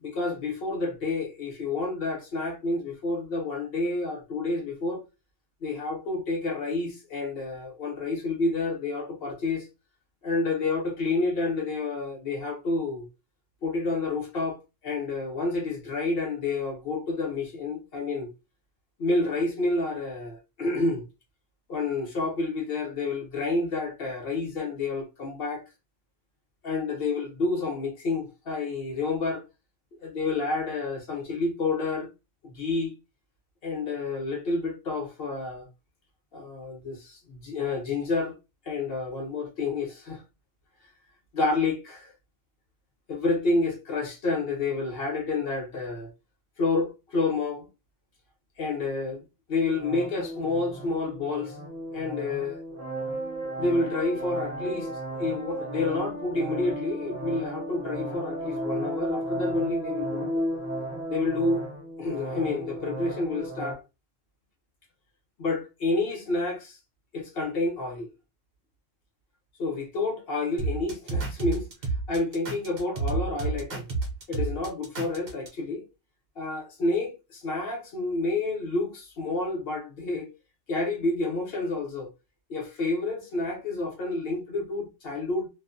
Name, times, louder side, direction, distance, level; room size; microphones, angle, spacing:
voice 1, 0.0-5.0 5.6-9.7 10.2-13.1 13.6-14.6 14.8-18.3 19.0-21.0 21.7-25.6 26.6-29.4 30.0-32.1 32.4-32.9 33.6-35.7 36.3-38.3 38.6-40.2 41.3-42.1 43.1-46.1 46.6-47.7 48.6-51.6 51.9-52.6 53.6-54.9 55.2-60.3 61.1-61.6 62.0-63.8 65.4-66.8 67.1-68.1 69.6-71.7 72.1-73.9 74.3-75.8 76.4-80.3 80.7-82.1 82.5-85.5, left 3 dB, 55° left, 0.8 m, -29 dB
sound 1, 49.7-63.7, right 1 dB, 15° right, 0.6 m, -34 dB
sound 2, 70.6-75.5, right 3 dB, 55° right, 0.8 m, -30 dB
2.4 x 2.0 x 2.5 m
omnidirectional pair, 1.3 m